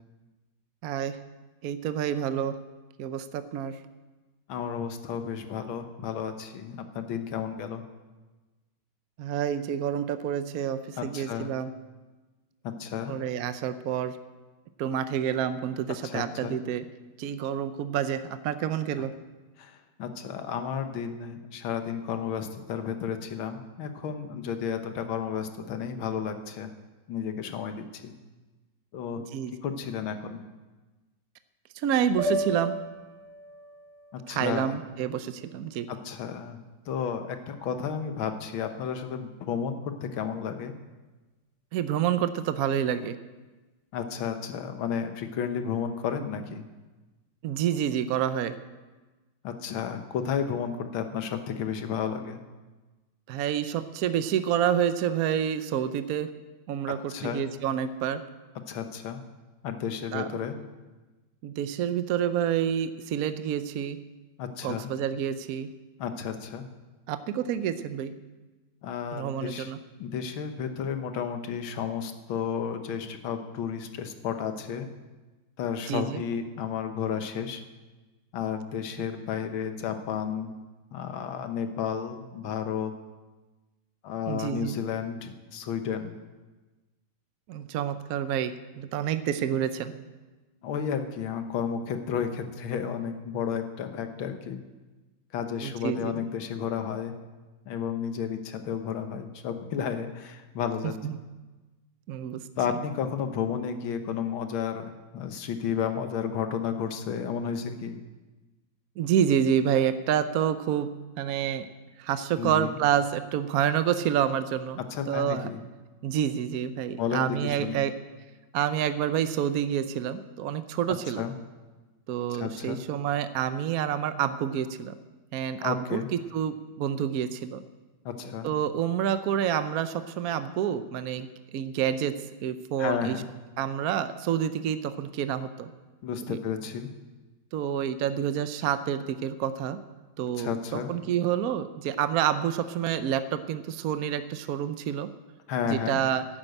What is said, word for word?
High, এই তো ভাই ভালো। কি অবস্থা আপনার? আমার অবস্থাও বেশ ভালো, ভালো আছি। আপনার দিন কেমন গেল? ভাই যে গরমটা পড়েছে অফিসে আচ্ছা, গিয়েছিলাম। আচ্ছা, পরে আসার পর একটু মাঠে গেলাম বন্ধুদের আচ্ছা, সাথে আড্ডা আচ্ছা, দিতে। যেই গরম খুব বাজে। আপনার কেমন গেল? আচ্ছা। আমার দিন সারাদিন কর্মব্যস্ততার ভেতরে ছিলাম। এখন যদিও এতটা কর্মব্যস্ততা নেই, ভালো লাগছে। নিজেকে সময় দিচ্ছি। তো জি, কি জি। করছিলেন এখন? কিছু না এই বসেছিলাম। আচ্ছা, খাইলাম, খেয়ে বসেছিলাম। জি। আচ্ছা। তো একটা কথা আমি ভাবছি, আপনার আসলে ভ্রমণ করতে কেমন লাগে? ভাই ভ্রমণ করতে তো ভালোই লাগে। আচ্ছা, আচ্ছা। মানে frequently ভ্রমণ করেন নাকি? জি, জি, জি করা হয়। আচ্ছা, কোথায় ভ্রমণ করতে আপনার সবথেকে বেশি ভালো লাগে? ভাই সবচেয়ে বেশি করা হয়েছে ভাই সৌদিতে। ওমরা করতে আচ্ছা। গিয়েছি অনেকবার। আচ্ছা, আচ্ছা। আর দেশের তা ভেতরে? দেশের ভিতরে ভাই সিলেট গিয়েছি, আচ্ছা, কক্সবাজার গিয়েছি। আচ্ছা, আচ্ছা। আপনি কোথায় গিয়েছেন ভাই আ ভ্রমণের দেশ জন্য? দেশের ভেতরে মোটামুটি সমস্ত যেসব টুরিস্ট স্পট আছে, তার জি, জি। সবই আমার ঘোরা শেষ। আর দেশের বাইরে জাপান, আ নেপাল, ভারত, আ জি, জি। নিউজিল্যান্ড, সুইডেন উম চমৎকার ভাই। এটা তো অনেক দেশে ঘুরেছেন। ওই আরকি আমার কর্মক্ষেত্র এক্ষেত্রে অনেক বড় একটা ফ্যাক্টর আরকি। কাজের জি, সুবাদে জি। অনেক দেশে ঘোরা হয় এবং নিজের ইচ্ছাতেও ঘোরা হয়। সব মিলায়ে ভালো যাচ্ছে। উম তো বুঝছি। আপনি কখনো ভ্রমণে গিয়ে কোনো মজার আ স্মৃতি বা মজার ঘটনা ঘটছে এমন হইছে কি? জি, জি, জি ভাই একটা তো খুব মানে জি, হাস্যকর জি। প্লাস একটু ভয়ানকও ছিল আমার জন্য। আচ্ছা তো তাই নাকি? জি, জি, জি ভাই। বলেন আমি দেখি এ শুনি। এ আমি একবার ভাই সৌদি গিয়েছিলাম। তো অনেক ছোট আচ্ছা, ছিলাম। তো আচ্ছা, আচ্ছা। সেই সময় আমি আর আমার আব্বু গিয়েছিলাম। And okay. আব্বুর কিছু বন্ধু গিয়েছিল। আচ্ছা। তো উমরা করে আমরা সবসময় আব্বু মানে এই গ্যাজেটস, এই ফোন হ্যাঁ, এইসব আমরা সৌদি থেকেই তখন কেনা হতো বুঝতে আরকি। পেরেছি। তো এটা দুই হাজার সাত এর দিকের কথা। তো আচ্ছা, আচ্ছা। তখন কি হলো যে আমরা আব্বু সবসময় ল্যাপটপ কিনতো Sonyর একটা শোরুম ছিল। হ্যাঁ, যেটা হ্যাঁ।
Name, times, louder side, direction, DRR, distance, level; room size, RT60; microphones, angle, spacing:
voice 1, 0.8-1.2 1.6-2.6 3.0-3.8 9.2-11.7 13.1-14.2 14.8-16.9 17.2-19.1 29.3-29.5 31.7-32.8 34.3-35.9 41.7-43.2 47.4-48.6 53.3-56.3 56.7-58.2 60.1-60.3 61.4-64.0 64.6-65.7 67.1-68.1 69.1-69.8 75.9-76.2 84.3-84.8 87.5-89.9 95.6-96.1 101.0-101.2 102.1-102.5 109.0-111.7 112.0-114.8 115.1-115.5 116.0-117.9 118.5-121.3 122.1-124.9 125.3-127.6 128.4-133.2 133.6-135.7 136.3-136.4 137.5-139.8 140.2-145.1 145.7-146.2, right 9 dB, 65° right, 11 dB, 0.9 m, -28 dB
voice 2, 4.5-7.8 11.0-11.5 12.6-13.1 16.0-16.6 19.0-19.1 19.6-26.7 27.1-28.1 28.9-29.2 29.5-30.4 34.1-34.8 35.9-40.7 43.9-46.7 49.4-52.4 57.1-57.4 58.7-59.2 59.6-60.6 64.4-64.9 66.0-66.7 68.8-69.7 70.0-74.9 75.6-77.6 78.3-80.6 80.9-82.9 84.0-86.1 90.6-94.6 95.3-97.2 97.7-100.9 102.6-108.0 112.4-112.7 114.9-115.6 117.0-117.8 121.2-121.3 122.3-122.8 125.6-126.1 128.1-128.5 132.8-133.3 136.0-136.9 140.4-140.9 145.5-146.0, left 7 dB, 90° left, 7 dB, 1.9 m, -32 dB
sound 1, 32.2-36.4, right 1 dB, 55° left, 3.6 m, -36 dB
11.5 x 10.5 x 7.9 m, 1.2 s
omnidirectional pair, 2.1 m